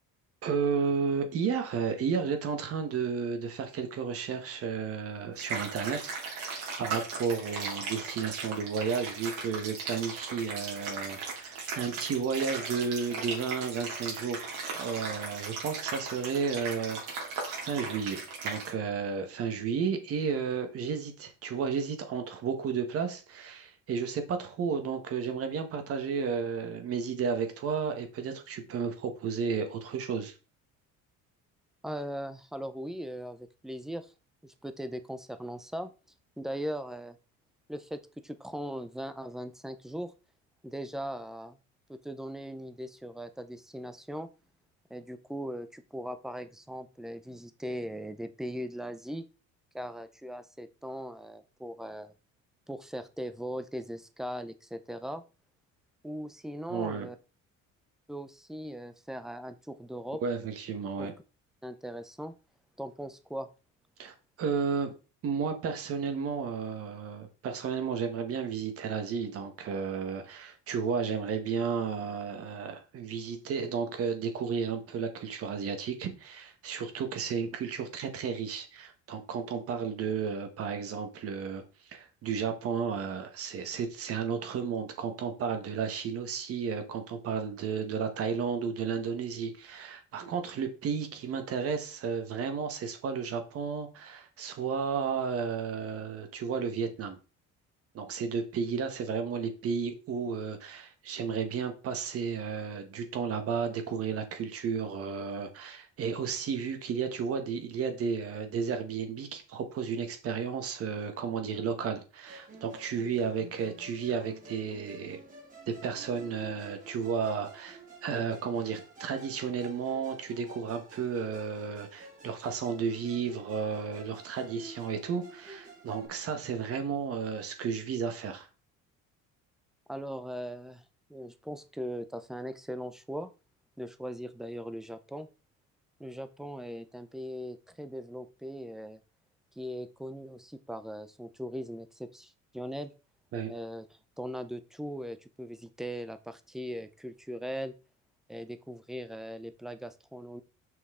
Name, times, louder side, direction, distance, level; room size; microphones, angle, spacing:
voice 1, 0.4-30.3 56.7-57.1 60.2-61.1 64.0-64.9 65.2-81.6 81.9-97.2 97.9-115.2 115.7-128.5 143.3-143.5, right 6 dB, 45° right, 1.3 m, -33 dB
sound 1, 5.4-18.7, right 4 dB, 75° right, 3.0 m, -37 dB
voice 2, 31.8-34.1 34.4-35.9 36.4-37.2 37.7-40.1 40.6-41.6 41.9-44.3 44.9-49.3 49.7-52.1 52.7-55.2 56.0-57.2 58.1-60.2 61.0-61.1 61.6-62.3 62.8-63.5 129.9-130.8 131.1-133.3 133.8-135.3 136.0-139.0 139.6-142.9 143.5-143.9 144.2-147.7 148.3-150.4, equal, ahead, 0.4 m, -39 dB
Musical instrument, 112.3-126.1, right 2 dB, 25° right, 2.0 m, -51 dB
6.2 x 5.6 x 3.7 m
cardioid pair, 165°, 31 cm